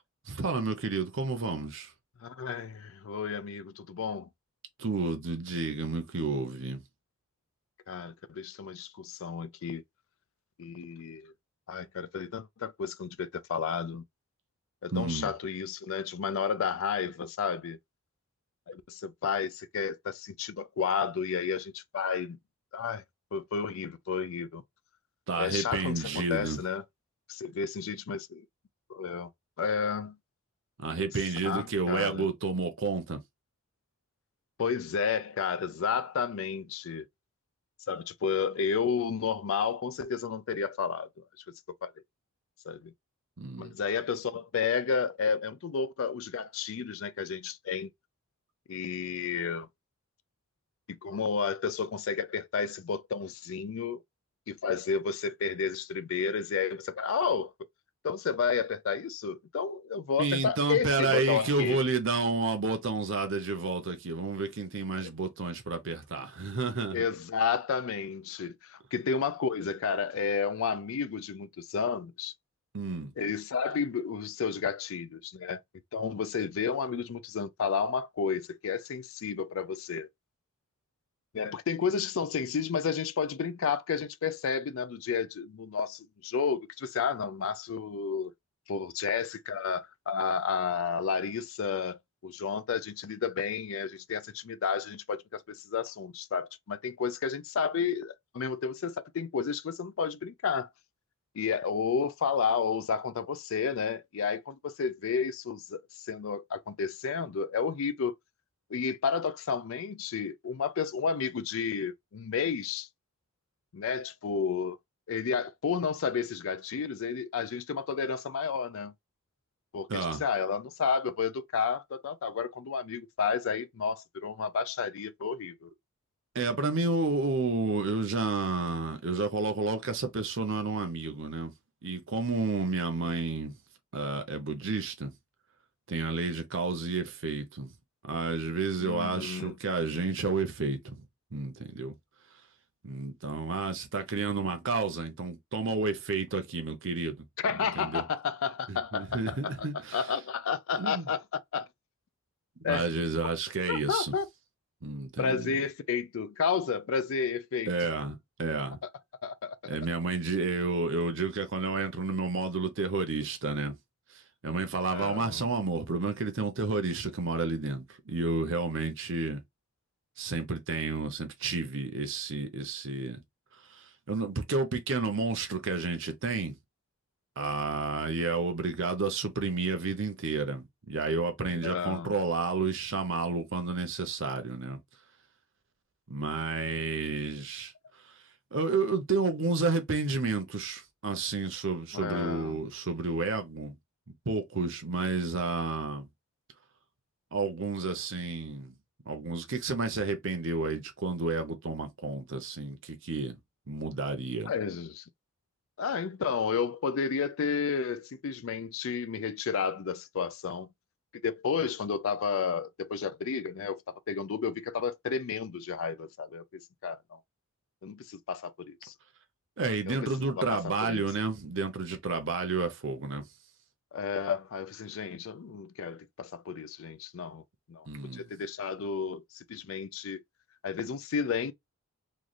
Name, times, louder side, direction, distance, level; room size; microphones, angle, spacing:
voice 1, 0.3-1.9 4.8-6.8 14.9-15.3 25.3-26.6 30.8-33.2 43.4-43.7 60.2-67.0 72.7-73.1 119.9-120.2 126.3-131.5 131.8-133.5 133.9-135.1 135.9-137.7 138.0-141.0 141.3-141.9 142.8-147.2 147.6-148.0 148.7-150.0 150.8-151.0 152.6-154.1 154.8-155.6 157.7-158.8 159.7-163.8 164.4-169.4 170.2-173.2 174.1-176.6 177.4-184.8 186.1-187.7 188.5-193.8 194.3-196.1 197.3-198.7 199.1-203.4 203.7-204.5 219.6-223.2 227.9-228.3, right 3 dB, 60° right, 0.8 m, -31 dB
voice 2, 2.2-4.3 7.9-9.8 10.6-11.3 11.7-14.0 14.8-17.8 18.7-22.4 22.7-23.0 23.3-24.6 25.4-26.8 27.3-28.5 28.9-29.3 29.6-30.2 31.2-32.3 34.6-37.1 37.9-41.1 41.8-41.9 42.7-42.9 43.6-47.9 48.7-49.7 50.9-54.0 54.5-57.5 58.0-61.8 65.0-65.1 66.9-72.3 73.2-75.6 75.9-80.1 81.3-88.3 88.7-100.7 101.3-108.1 108.7-112.9 113.7-114.8 115.1-118.9 119.7-125.7 138.8-139.6 147.4-149.7 149.9-151.7 152.6-152.8 153.7-154.3 155.2-157.7 159.2-159.7 164.9-165.4 181.5-182.1 191.9-192.6 204.4-205.0 205.8-210.7 211.2-217.2 217.8-218.9 219.9-221.1 223.9-227.4 227.7-227.9 228.1-230.2 230.6-231.5, left 6 dB, 65° left, 0.4 m, -31 dB
3.2 x 2.4 x 4.0 m
head